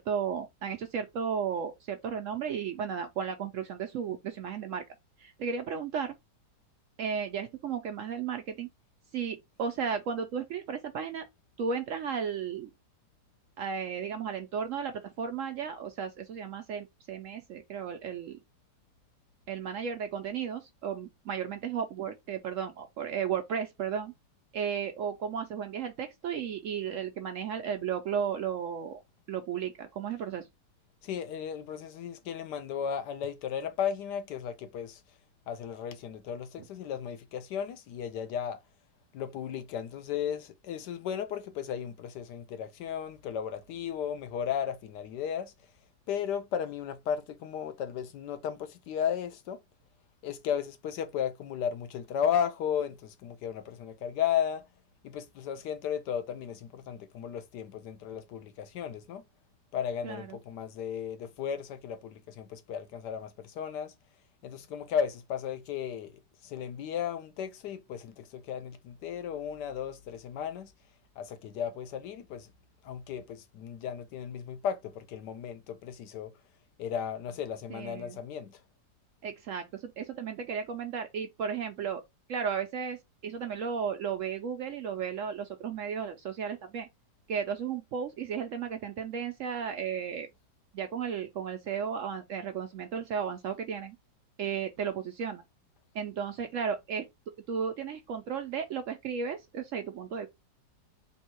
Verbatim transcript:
cierto, han hecho cierto, cierto renombre y bueno, na- con la construcción de su, de su imagen de marca. Te quería preguntar, eh, ya esto es como que más del marketing, si, o sea, cuando tú escribes para esa página, tú entras al, eh, digamos, al entorno de la plataforma ya, o sea, eso se llama C- CMS, creo, el, el, el manager de contenidos, o mayormente es Upwork, eh, perdón, Upwork, eh, WordPress, perdón, eh, o cómo haces, o envías el texto y, y el que maneja el, el blog lo, lo, lo publica. ¿Cómo es el proceso? Sí, eh, el proceso sí es que le mando a, a la editora de la página, que es la que pues hace la revisión de todos los textos y las modificaciones, y ella ya lo publica. Entonces, eso es bueno porque pues hay un proceso de interacción, colaborativo, mejorar, afinar ideas. Pero para mí una parte como tal vez no tan positiva de esto es que a veces pues se puede acumular mucho el trabajo, entonces como queda una persona cargada. Y pues tú sabes que dentro de todo también es importante como los tiempos dentro de las publicaciones, ¿no? Para ganar un Claro. poco más de, de fuerza, que la publicación pues pueda alcanzar a más personas. Entonces como que a veces pasa de que se le envía un texto y pues el texto queda en el tintero una, dos, tres semanas hasta que ya puede salir y pues aunque pues ya no tiene el mismo impacto porque el momento preciso era, no sé, la semana de Eh, lanzamiento. exacto, eso, eso también te quería comentar. Y por ejemplo, claro, a veces eso también lo, lo ve Google y lo ve lo- los otros medios sociales también. Que entonces un post, y si es el tema que está en tendencia, eh, ya con el, con el S E O, avan- el reconocimiento del S E O avanzado que tienen, eh, te lo posiciona. Entonces, claro, es- tú, tú tienes control de lo que escribes, o sea, y tu punto de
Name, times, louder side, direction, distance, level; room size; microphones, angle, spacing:
voice 1, 0.0-4.8 5.2-6.1 7.0-8.7 9.1-11.2 11.6-12.7 13.6-18.4 19.5-24.1 24.5-29.0 29.3-30.5 60.0-60.4 77.7-78.2 79.2-82.0 82.3-86.9 87.3-90.3 90.7-94.0 94.4-95.4 95.9-100.3, right 7 dB, 70° right, 0.7 m, -34 dB
voice 2, 31.0-35.0 35.5-38.6 39.1-45.5 46.1-49.6 50.2-54.6 55.0-59.2 59.7-63.9 64.4-66.1 66.4-70.7 71.2-72.5 72.8-76.3 76.8-78.6, left 8 dB, 85° left, 1.3 m, -35 dB
3.5 x 2.7 x 4.3 m
omnidirectional pair, 1.8 m